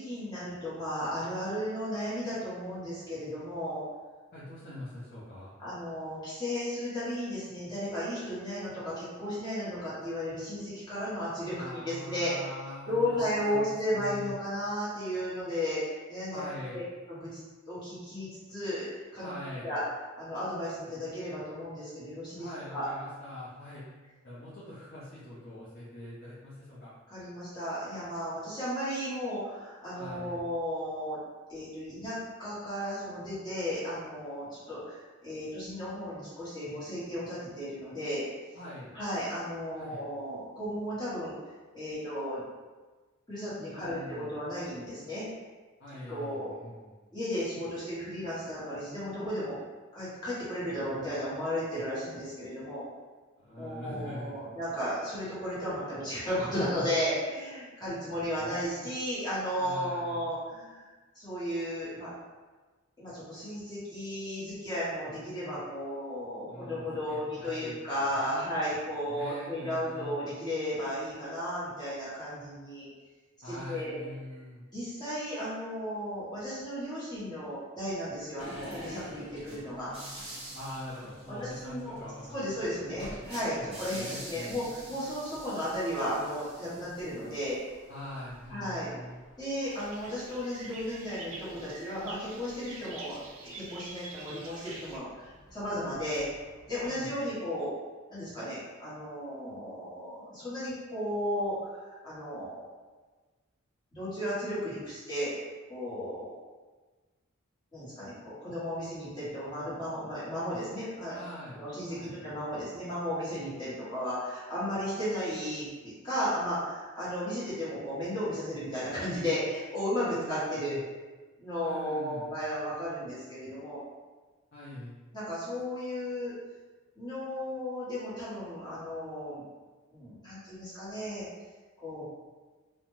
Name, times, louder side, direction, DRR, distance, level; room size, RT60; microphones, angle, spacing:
voice 1, 0.0-3.8 5.6-12.3 12.9-16.4 16.7-16.8 17.1-17.4 17.6-18.8 19.1-19.3 19.6-19.8 20.2-22.5 22.7-22.9 27.1-31.2 31.5-38.2 38.9-41.3 41.7-42.4 43.3-45.3 46.1-46.5 47.1-49.5 49.9-52.8 53.5-60.8 61.1-62.1 63.0-72.9 73.4-73.9 74.7-79.9 81.3-82.0 82.3-87.6 88.5-88.9 89.4-93.2 93.4-96.3 96.7-97.7 98.1-102.6 103.9-105.3 105.7-106.3 107.7-111.1 111.5-120.7 121.4-123.8 125.1-126.3 127.0-129.4 129.9-131.3 131.8-132.0, equal, 20° left, -11 dB, 1.2 m, -34 dB
voice 2, 4.3-5.5 11.6-14.3 16.3-16.8 19.2-19.6 22.4-23.8 24.2-26.9 29.9-30.4 38.5-38.9 39.7-40.0 43.7-44.3 45.8-47.0 53.4-54.4 56.4-56.8 57.8-58.8 59.6-60.3 66.5-68.5 69.0-70.1 73.4-74.6 80.5-82.5 83.1-83.2 83.6-84.5 87.9-89.2 95.7-96.3 96.8-97.2 108.7-109.0 111.1-112.2 120.0-120.8 121.6-122.3 124.5-125.0, left 1 dB, 50° left, -9 dB, 0.6 m, -43 dB
sound 1, 78.4-97.0, equal, 30° right, 0.6 m, -48 dB
sound 2, 89.7-95.0, right 2 dB, 65° right, 0.4 m, -46 dB
2.4 x 2.1 x 3.0 m, 1.3 s
head